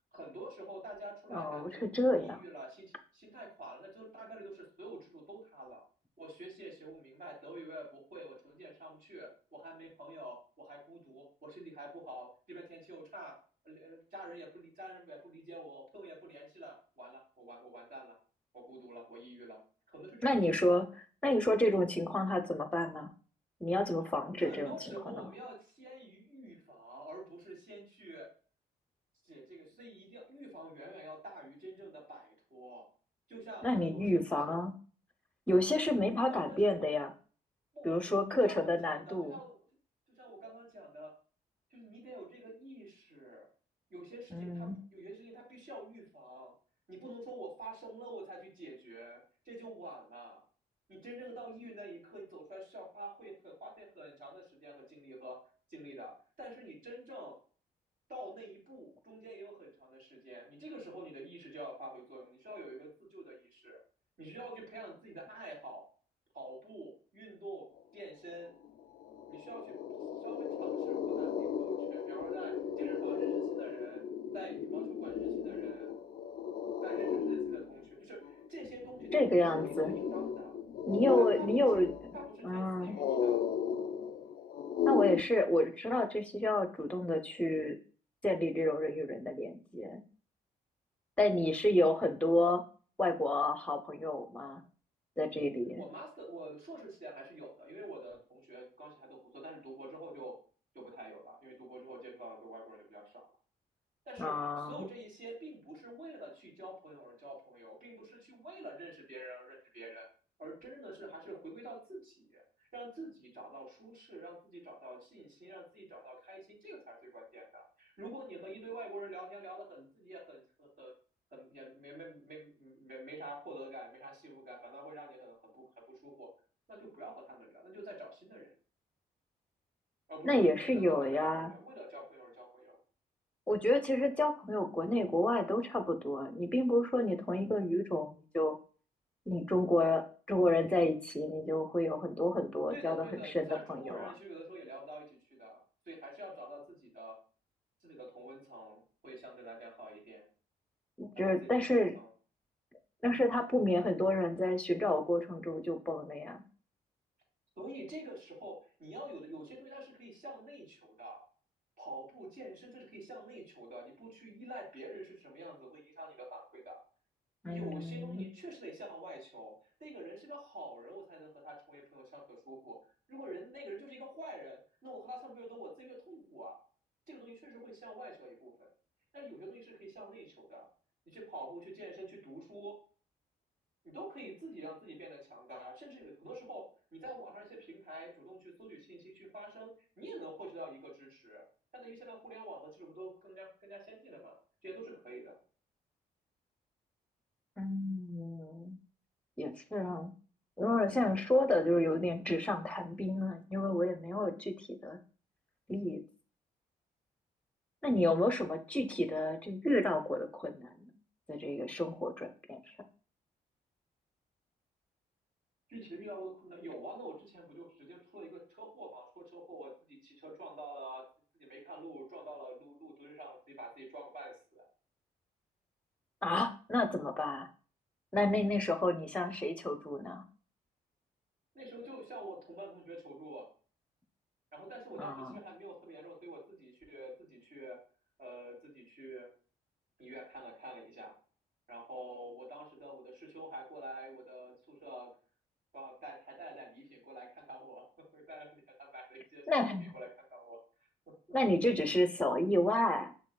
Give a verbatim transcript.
很多时候大家出来干哦，是活，这样。抑郁了，心情心态垮了，那就大概率都是所有支柱都塌了。我学习也学不明白，德语我也不会，我成绩也上不去，我还没朋友，我还孤独，我身体还不好，这边天气又差，呃，家人也不理，家人也不理解我，朋友也不联系了，完了，我完我完蛋了，我孤独了，我抑郁了，可能是这那种情况。你说，那你说这种情况他怎么办呢？你要怎么防止这种很多情况呢？时候我们要先于预防，而不是先去写这个，所以一定要预防远远要大于真正的摆脱。就像那你预有时其实防，有些是没法改预防就是变的呀，比如说我就像课程的我讲的，就像难度。就像我刚刚讲的，就是你得有这个意识，有些事情它嗯，有些事情它必须要预防，你不能说我发生了我才去解决，这就晚了。你真正到抑郁那一刻，你走出来是要花费很花费很长的时间和精力和精力的。但是你真正到那一步，中间也有很长的时间。你这个时候你的意识就要发挥作用，你需要有一个自救的意识，你需要去培养自己的爱好，跑步、运动、健身，你需要去稍微尝试扩大自己朋友圈，比方说在健身房认识新的人，在羽毛球馆认识新的人，在认识新的同学，就是这些东西都这个是理所样子，应当的，你有你有，它不是它不是专赐予嗯，你的。那我也是，我知道这需要主动的去建立这种人与人的连接。但你是有很多外国好朋友吗？在这里？我 master 我硕士期间还是有的，因为我的同学关系还都不错，但是读博之后就就不太有了，因为读博之后接触到的外国人也比较少了。但是所有啊，这一些并不是为了去交朋友而交朋友，并不是去为了认识别人而认识别人，而真正的是还是回归到自己，让自己找到舒适，让自己找到信心，让自己找到开心，这个才是最关键的。如果你和一堆外国人聊天聊得很，自己也很很很很也没没没没没啥获得感，没啥幸福感，反倒会让你很很不很不舒服，那就不要和他们聊，那就再找新的人，而不那也是是为了有呀。为了交朋友而交朋友。我觉得其实交朋友，国内国外都差不多。你并不是说你同一个语种，你就你中国中国人在一起，你就会有很多很多交的对的对的，你很深的像中朋友啊。国人其实有的时候也聊不到一起去的，所以还是要找到自己的自己的同温层，会相对来讲好一点，找到自就是己的但是同温层。但是他不免很多人在寻找的过程中就崩了呀。所以这个时候你要有的有些东西它是可以向内求的，跑步、健身这是可以向内求的，你不去依赖别人是什么样子会影响你的反馈的。有些东西你嗯，确实得向外求，那个人是个好人，我才能和他成为朋友，相处舒服。如果人那个人就是一个坏人，那我和他相处越多，我自己越痛苦啊。这个东西确实会向外求一部分，但有些东西是可以向内求的。你去跑步、去健身、去读书，你都可以自己让自己变得强大，甚至很多时候你在网上一些平台主动去搜取信息、去发声，你也能获取到一个支持。相当于现在互联网和技术都更加更加先进了嘛，这些都是可以的。嗯，也是啊。因为现在说的就是有点纸上谈兵了，因为我也没有具体的例子。那你有没有什么具体的就遇到过的困难呢？在这个生活转变上？具体遇到过的困难有啊，那我之前不就直接出了一个车祸嘛？出了车祸，我自己骑车撞到了，自己没看路，撞到了路路墩上，自己把自己撞个半死。啊，那怎么办？那那那时候你向谁求助呢？那时候就向我同班同学求助，然后但是我当时其实啊，还没有特别严重，所以我自己去自己去呃自己去医院看了看了一下，然后我当时的我的师兄还过来我的宿舍，帮我带还带了点礼品过来看看我，带了点他买了一些小礼品那过来看看我。那你这只是小意外，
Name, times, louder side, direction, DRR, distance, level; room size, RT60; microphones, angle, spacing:
voice 1, 0.1-1.8 2.2-5.8 6.2-13.3 13.6-18.1 18.5-19.6 19.9-20.4 20.6-20.8 24.4-28.3 29.2-32.8 33.3-34.6 36.1-36.9 37.7-39.6 40.2-41.1 41.7-43.5 43.9-46.5 46.9-50.4 50.9-55.4 55.7-56.1 56.4-57.3 58.1-63.8 64.2-65.8 66.3-67.7 67.9-68.5 69.3-69.8 70.1-74.0 74.3-75.9 76.8-80.6 81.2-81.8 82.1-83.4 95.8-100.3 100.7-103.2 104.1-110.1 110.4-120.9 121.3-126.3 126.7-128.5 130.1-132.8 142.7-147.1 147.8-150.3 151.1-152.1 157.6-158.5 158.8-161.2 161.8-166.8 167.4-169.5 169.8-172.8 173.1-176.6 177.1-178.7 179.1-180.7 181.1-182.7 183.8-186.6 186.9-189.7 190.0-191.4 191.7-194.3 194.6-195.3 215.7-221.0 221.4-224.7 231.5-233.4 234.5-237.8 238.2-239.3 240.0-241.1 241.7-245.1 245.7-247.8 248.1-250.6, right 1 dB, 55° right, -1 dB, 2.5 m, -48 dB
voice 2, 1.3-2.4 20.2-20.9 21.2-23.1 23.6-25.2 33.6-34.7 35.5-37.1 37.8-39.3 44.3-44.8 79.1-79.9 80.9-81.9 82.4-83.0 84.9-87.8 88.2-90.0 91.2-92.6 93.0-94.6 95.2-95.8 104.2-104.8 130.2-131.5 133.5-138.6 139.3-144.1 151.0-151.9 153.0-156.4 167.4-168.3 197.6-198.8 199.4-200.1 200.6-205.0 205.7-206.0 207.8-210.9 211.3-212.7 226.2-227.5 228.1-230.2 235.0-235.4 249.5-249.9 251.3-253.1, left 1 dB, 5° left, 7 dB, 0.7 m, -31 dB
sound 1, 68.6-68.7 69.0-85.2, left 8 dB, 60° left, 0.4 m, -35 dB
6.1 x 3.5 x 2.3 m, 0.39 s
cardioid pair, 70°, 17 cm